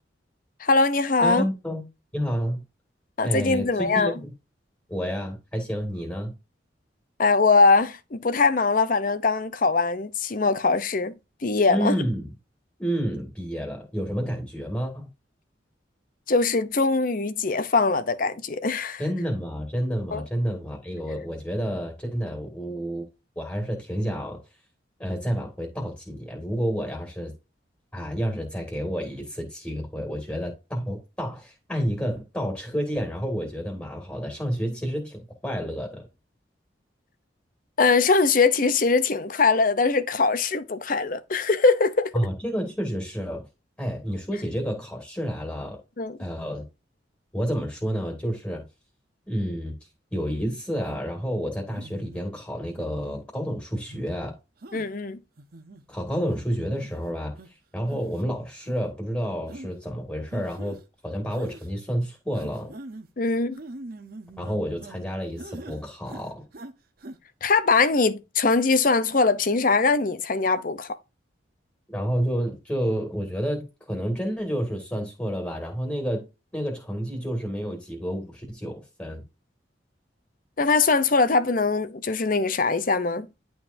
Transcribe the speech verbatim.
Hello，你好，嗯，哦你好，啊，最近哎，怎么样？最近我呀还行，你呢？哎，我不太忙了，反正刚考完期末考试，毕业了。嗯嗯，毕业了，有什么感觉吗？就是终于解放了的感觉。真的吗？真的吗？真的吗？哎呦，我我觉得真的，我我还是挺想，呃，再往回倒几年。如果我要是啊，要是再给我一次机会，我觉得倒倒按一个倒车键，然后我觉得蛮好的。上学其实挺快乐的。嗯，上学其实其实挺快乐的，但是考试不快乐。哦，这个确实是，哎，你说起这个考试来了，嗯呃，我怎么说呢？就是，嗯，有一次啊，然后我在大学里边考那个高等数学，嗯考高等数学的时候吧，然后我们老师啊不知道是怎么回事儿，然后好像把我成绩算错了，嗯嗯，然后我就参加了一次补考。他把你成绩算错了，凭啥让你参加补考？然后就就我觉得可能真的就是算错了吧，然后那个那个成绩就是没有及格五十九分。那他算错了，他不能就是那个啥一下吗？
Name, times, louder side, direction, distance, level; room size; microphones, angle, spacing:
voice 1, 0.6-1.5 3.2-4.1 7.2-11.1 11.4-12.0 16.3-19.0 20.1-20.2 37.8-42.1 46.0-46.2 54.7-55.2 63.2-63.6 67.4-70.9 80.6-83.3, left 4 dB, 45° left, 0.7 m, -22 dB
voice 2, 1.2-1.9 2.1-2.6 3.2-4.3 4.9-6.3 11.7-12.3 12.8-15.1 19.0-23.0 23.4-24.4 25.0-27.3 27.9-36.1 42.1-43.5 43.8-45.8 46.2-46.6 47.3-48.6 49.3-49.7 50.1-54.4 55.9-57.4 57.7-60.8 61.0-62.7 64.4-66.4 71.9-76.3 76.5-79.2, equal, 10° left, 2.1 m, -29 dB
sound 1, 50.9-51.0 51.7-52.3 52.8-53.2 53.8-54.0 54.6-54.9 55.4-55.8 56.4-56.5 56.8-57.0 57.4-57.5 57.9-58.2 58.6-58.8 59.5-59.7 60.3-60.8 61.3-61.7 62.3-63.1 63.5-65.1 65.4-65.8 66.1-66.7 67.0-67.2, right 2 dB, 50° right, 0.9 m, -42 dB
10.5 x 4.7 x 2.7 m
head